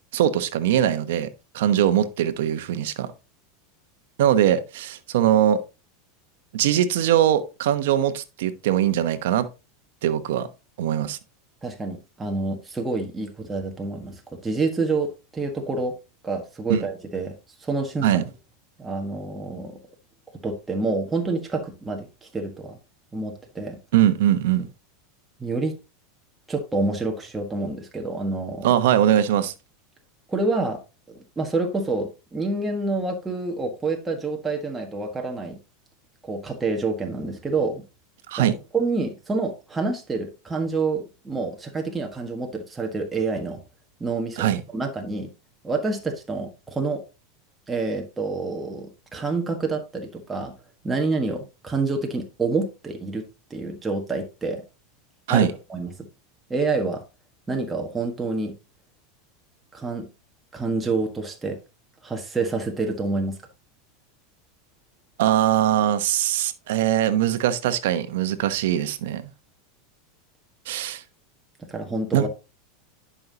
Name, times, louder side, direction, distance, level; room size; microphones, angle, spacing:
voice 1, 0.1-3.1 4.2-5.6 6.5-9.5 10.0-10.5 10.8-11.2 16.7-16.8 18.0-18.2 23.9-24.7 28.6-29.5 38.3-38.6 44.4-44.6 55.3-55.5 65.2-69.3 70.7-71.0 72.1-72.3, right 11 dB, 75° right, 0.9 m, -21 dB
voice 2, 11.6-15.9 16.2-17.4 17.6-18.1 18.8-19.8 20.4-22.8 23.1-23.8 25.4-25.7 26.5-28.7 30.3-30.8 31.1-35.6 36.2-37.8 38.3-38.5 38.7-43.6 44.0-44.5 44.7-45.3 45.6-47.0 47.7-50.5 50.8-54.6 55.3-55.9 56.5-57.0 57.5-58.6 59.7-60.1 60.5-61.6 62.0-63.4 71.6-72.3, right 3 dB, 15° right, 1.5 m, -27 dB
10.5 x 5.5 x 2.8 m
hypercardioid pair, 105°, 0 cm